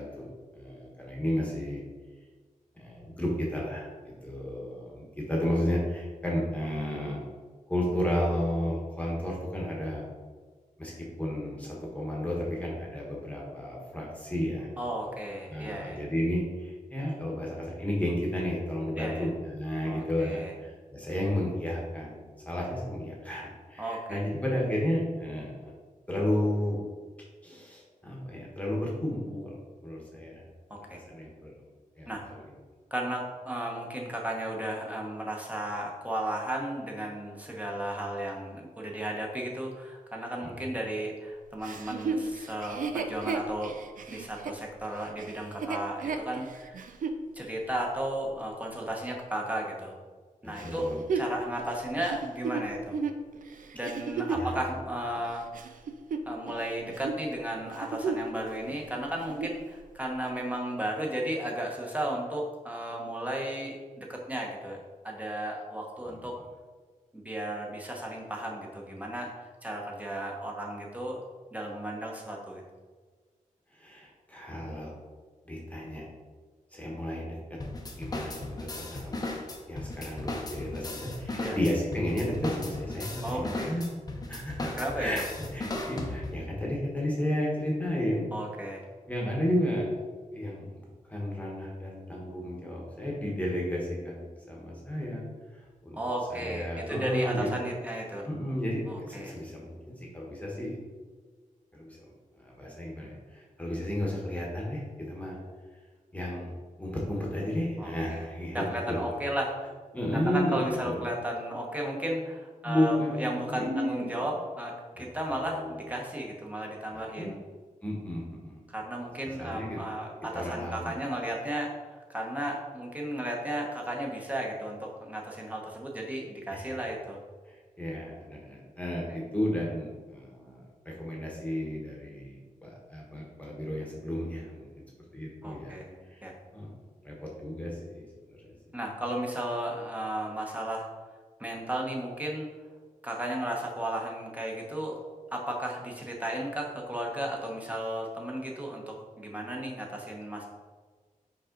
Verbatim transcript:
Satu, eee, karena ini masih, eee, grup kitalah gitu. Kita tuh maksudnya kan, eee, kultural kantor tuh kan ada meskipun satu komando tapi kan ada beberapa fraksi ya. Oke, iya Nah, iya. jadi ini ya kalau bahasa kasar, "Ini geng kita nih tolong Iya iya. dibantu." Nah Oke. gitulah. Saya yang mengiyakan, salahnya saya mengiyakan. Nah Oke. jadi pada akhirnya, eee, terlalu apa ya, terlalu bertumpu kalau menurut saya Oke. atasan itu yang Nah, tahu gitu. karena, eee, mungkin Kakaknya udah, mmm, merasa kewalahan dengan segala hal yang udah dihadapi gitu, karena kan mungkin dari teman-teman seperjuangan atau di satu sektor di bidang Kakak itu kan cerita atau, eee, konsultasinya ke Kakak gitu. Nah itu Betul. cara ngatasinnya gimana itu? Dan apakah, eee eee, mulai dekat nih dengan atasan yang baru ini? Karena kan mungkin karena memang baru jadi agak susah untuk, eee, mulai deketnya gitu. Ada waktu untuk biar bisa saling paham gitu, gimana cara kerja orang gitu dalam memandang sesuatu gitu. Kalau ditanya saya mulai dekat gimana menurut atasan yang sekarang dulu jadi atasan saya, Iya. dia sih pengennya deket sama saya, saya nggak Oh. pengen. Kenapa ya? Ya kan tadi kan tadi saya ceritain, Oke. yang ada juga yang bukan ranah dan tanggung jawab saya didelegasikan sama saya, untuk Oke, saya itu dari heeh, jadi atasannya itu? mhm, jadi Oke. se sebisa mungkin sih kalau bisa sih kalau bisa, eee, bahasanya gimana ya, kalau bisa sih nggak usah kelihatan deh, kita mah yang ngumpet-ngumpet aja deh, nah Oke, nggak gitu. kelihatan okelah. Karena kan Heeh, kalau misal betul. kelihatan oke mungkin, eee, Bukan yang bukan tanggung iya. jawab, eee, kita malah dikasih gitu, malah ditambahin. Mhm mhm mhm. Karena mungkin, Masalahnya mmm, gitu, eee, kita orang atasan lama. Kakaknya ngelihatnya karena mungkin ngelihatnya Kakaknya bisa gitu untuk ngatasin hal tersebut, jadi dikasihlah itu. Iya, heeh, eee, itu dan, eee, rekomendasi dari pak apa, kepala biro yang sebelumnya mungkin seperti itu ya. Oke, ya. Heeh, repot juga sih sebenarnya sih. Nah kalau misal, eee, masalah mental nih mungkin Kakaknya ngerasa kewalahan kayak gitu, apakah diceritain kah ke keluarga atau misal temen gitu untuk gimana nih ngatasin mas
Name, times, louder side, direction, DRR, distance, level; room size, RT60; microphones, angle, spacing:
voice 1, 0.0-1.8 2.8-7.2 7.7-10.0 10.8-10.9 11.2-14.7 15.0-15.2 15.5-25.7 26.1-26.9 27.4-30.4 30.9-31.5 32.0-32.4 40.5-40.6 50.4-51.0 54.3-54.6 73.7-74.9 75.4-76.1 76.7-77.6 77.9-79.3 79.7-83.8 84.3-84.7 84.9-88.3 89.1-89.9 90.3-95.2 95.5-96.0 96.3-97.5 98.2-100.8 101.7-102.0 102.3-105.4 106.1-106.5 106.8-109.0 109.9-111.0 112.6-114.2 115.5-115.8 116.9-117.3 117.8-118.6 119.4-119.8 120.3-121.0 126.5-126.8 127.5-134.7 135.1-135.8 136.1-136.2 136.5-136.7 137.0-138.6, left 1 dB, 10° left, -3 dB, 1.1 m, -33 dB
voice 2, 14.8-16.0 19.0-19.3 19.9-20.5 23.8-24.2 30.7-31.0 32.1-32.2 32.9-43.8 44.1-46.8 47.3-49.9 50.4-50.9 51.1-53.0 53.7-55.4 56.3-64.8 65.0-66.3 67.1-71.2 71.5-72.6 81.4-81.6 83.2-83.8 84.6-85.3 88.3-88.8 96.0-98.3 98.9-99.4 107.8-108.2 108.5-109.6 110.1-117.4 118.7-121.7 122.1-127.2 129.1-129.2 135.4-135.9 136.2-136.3 138.7-140.9 141.4-142.5 143.0-145.0 145.3-150.5, right 1 dB, 10° right, -1 dB, 1.0 m, -34 dB
Chuckle chortle, 41.6-47.2 47.8-47.9 50.6-54.5 55.2-56.6 56.9-57.2 57.6-58.4 58.7-58.8 59.2-59.6 60.3-60.4, right 4 dB, 80° right, 0.5 m, -34 dB
sound 1, 77.6-86.5, left 2 dB, 30° left, 0.8 m, -36 dB
5.4 x 4.9 x 3.8 m, 1.5 s
wide cardioid pair, 140°, 14 cm